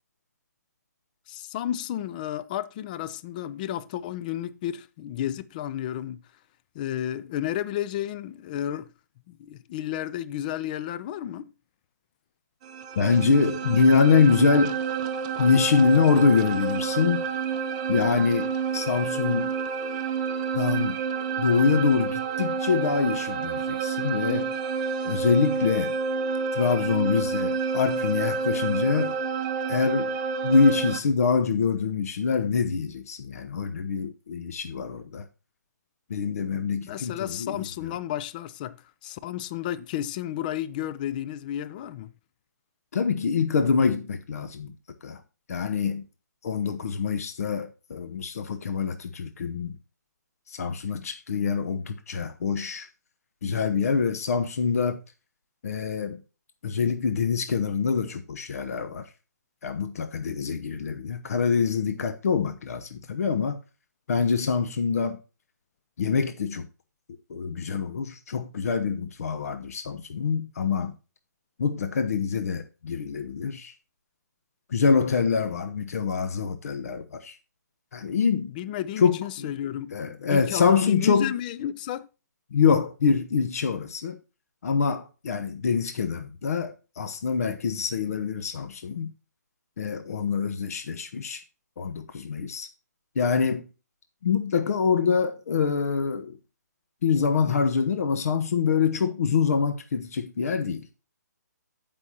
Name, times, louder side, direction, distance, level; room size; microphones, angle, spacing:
voice 1, 1.3-6.2 6.7-8.9 9.3-11.5 36.7-38.8 39.0-42.1 78.5-79.9 80.3-82.1, left 11 dB, 30° left, 0.4 m, -32 dB
sound 1, 12.6-31.0, right 5 dB, 25° right, 0.7 m, -29 dB
voice 2, 13.0-14.8 15.4-17.2 17.9-19.5 20.5-20.9 21.4-24.5 25.0-26.0 26.5-29.2 29.7-30.1 30.4-35.2 36.1-37.9 42.9-44.7 45.0-45.2 45.5-46.0 46.4-49.8 50.5-52.9 53.4-55.0 55.6-56.2 56.6-59.0 59.6-63.6 64.1-65.2 66.0-66.7 67.3-70.9 71.6-73.7 74.7-77.3 77.9-78.5 79.0-79.5 79.9-81.3 82.5-84.2 84.6-89.1 89.8-91.4 91.8-92.7 93.2-93.6 94.2-96.4 97.0-100.8, left 5 dB, 55° left, 0.9 m, -25 dB
15.5 x 5.4 x 2.8 m
figure-of-eight pair, 145°, 10 cm